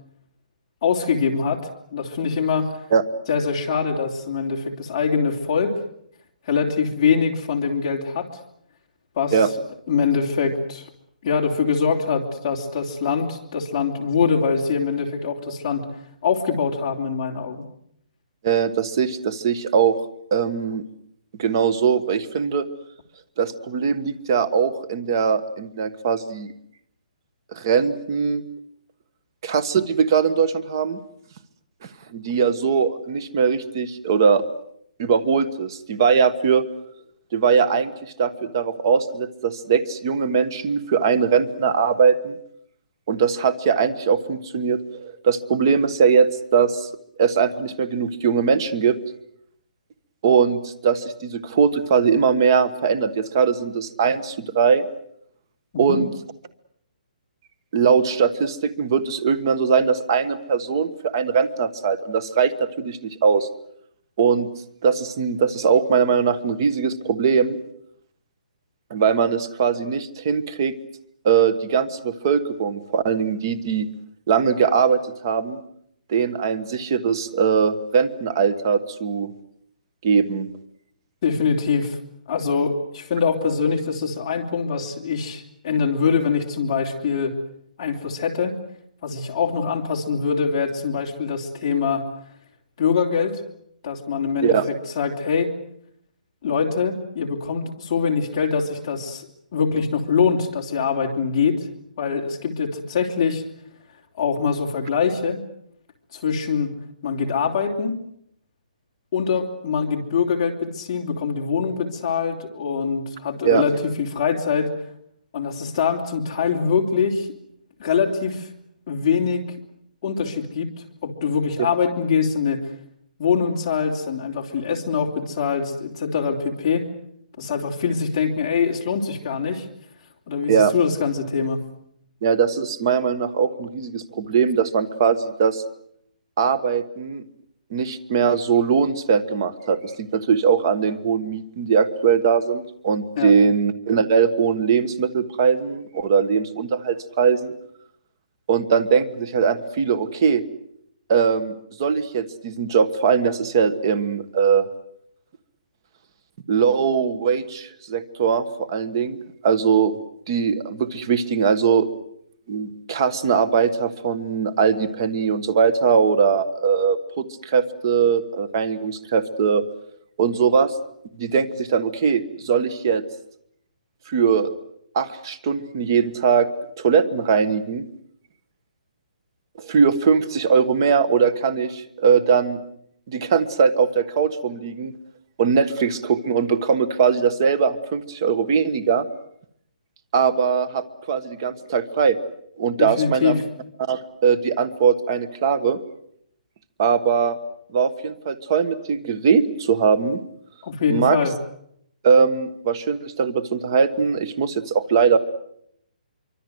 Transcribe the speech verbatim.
ausgegeben hat. Das finde ich immer ja. sehr, sehr schade, dass im Endeffekt das eigene Volk relativ wenig von dem Geld hat, was ja. im Endeffekt ja, dafür gesorgt hat, dass das Land das Land wurde, weil sie im Endeffekt auch das Land aufgebaut haben, in meinen Augen. Äh, das sehe ich, das sehe ich auch ähm, genau so, weil ich finde, das Problem liegt ja auch in der, in der quasi Rentenkasse, die wir gerade in Deutschland haben, die ja so nicht mehr richtig oder überholt ist. Die war ja für, die war ja eigentlich dafür, darauf ausgesetzt, dass sechs junge Menschen für einen Rentner arbeiten, und das hat ja eigentlich auch funktioniert. Das Problem ist ja jetzt, dass es einfach nicht mehr genug junge Menschen gibt und dass sich diese Quote quasi immer mehr verändert. Jetzt gerade sind es eins zu drei und laut Statistiken wird es irgendwann so sein, dass eine Person für einen Rentner zahlt, und das reicht natürlich nicht aus. Und das ist, ein, das ist auch meiner Meinung nach ein riesiges Problem, weil man es quasi nicht hinkriegt, äh, die ganze Bevölkerung, vor allen Dingen die, die lange gearbeitet haben, denen ein sicheres äh, Rentenalter zu geben. Definitiv. Also ich finde auch persönlich, das ist ein Punkt, was ich ändern würde, wenn ich zum Beispiel Einfluss hätte. Was ich auch noch anpassen würde, wäre zum Beispiel das Thema Bürgergeld, dass man im Endeffekt ja. sagt, hey Leute, ihr bekommt so wenig Geld, dass sich das wirklich noch lohnt, dass ihr arbeiten geht, weil es gibt ja tatsächlich auch mal so Vergleiche zwischen man geht arbeiten und man geht Bürgergeld beziehen, bekommt die Wohnung bezahlt und hat ja. relativ viel Freizeit, und dass es da zum Teil wirklich relativ wenig Unterschied gibt, ob du wirklich ja. arbeiten gehst, eine Wohnung zahlst, dann einfach viel Essen auch bezahlst, et cetera pp. Dass einfach viele sich denken, ey, es lohnt sich gar nicht. Oder wie ja. siehst du das ganze Thema? Ja, das ist meiner Meinung nach auch ein riesiges Problem, dass man quasi das Arbeiten nicht mehr so lohnenswert gemacht hat. Das liegt natürlich auch an den hohen Mieten, die aktuell da sind, und ja. den generell hohen Lebensmittelpreisen oder Lebensunterhaltspreisen. Und dann denken sich halt einfach viele, okay, ähm, soll ich jetzt diesen Job, vor allem das ist ja im äh, Low-Wage-Sektor vor allen Dingen, also die wirklich wichtigen, also Kassenarbeiter von Aldi, Penny und so weiter oder äh, Putzkräfte, Reinigungskräfte und sowas, die denken sich dann, okay, soll ich jetzt für acht Stunden jeden Tag Toiletten reinigen für fünfzig Euro mehr, oder kann ich äh, dann die ganze Zeit auf der Couch rumliegen und Netflix gucken und bekomme quasi dasselbe, habe fünfzig Euro weniger, aber habe quasi den ganzen Tag frei. Und da ist meiner Meinung nach äh, die Antwort eine klare. Aber war auf jeden Fall toll, mit dir geredet zu haben. Auf jeden Max, Fall. Ähm, war schön, sich darüber zu unterhalten. Ich muss jetzt auch leider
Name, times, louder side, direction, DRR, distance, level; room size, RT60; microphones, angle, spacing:
voice 1, 0.8-2.8 3.3-5.8 6.5-8.3 9.2-9.3 9.9-10.9 11.2-15.9 16.2-17.6 55.9-56.0 81.2-82.0 82.3-87.4 87.8-88.6 89.0-92.0 92.8-93.4 93.8-94.6 94.9-95.5 96.4-101.7 102.0-103.4 104.2-105.4 106.1-106.7 107.0-108.0 109.1-114.7 115.3-117.3 117.8-118.5 118.9-119.4 120.0-120.7 121.0-122.7 123.2-126.9 127.4-129.7 130.3-131.6 143.2-143.3 192.8-193.4 200.6-201.3, left 6 dB, 25° left, 0 dB, 3.1 m, -23 dB
voice 2, 18.4-20.0 20.3-20.8 21.4-22.7 23.4-26.5 27.5-28.4 29.4-31.0 32.1-34.4 35.0-36.6 37.3-37.9 38.2-42.4 43.1-46.9 47.2-49.0 50.2-54.9 55.8-56.1 57.7-63.5 64.2-64.5 64.8-67.6 68.9-70.7 71.2-73.9 74.3-75.6 76.1-79.3 80.0-80.5 94.4-94.6 113.4-113.6 130.5-130.7 132.2-135.6 136.4-137.2 137.7-147.5 148.5-150.4 151.1-151.5 151.8-154.7 156.5-159.2 159.4-159.9 160.3-161.9 162.5-169.6 170.2-170.7 171.2-173.0 174.1-174.5 174.9-176.5 176.8-177.8 179.6-182.6 183.1-184.9 185.4-189.0 190.1-192.2 192.6-193.4 193.9-195.8 196.8-197.4 197.7-200.2 200.9-201.2 202.0-205.2, right 6 dB, 30° right, 15 dB, 1.4 m, -20 dB
25.5 x 24.5 x 7.9 m, 0.71 s
hypercardioid pair, 180°, 5 cm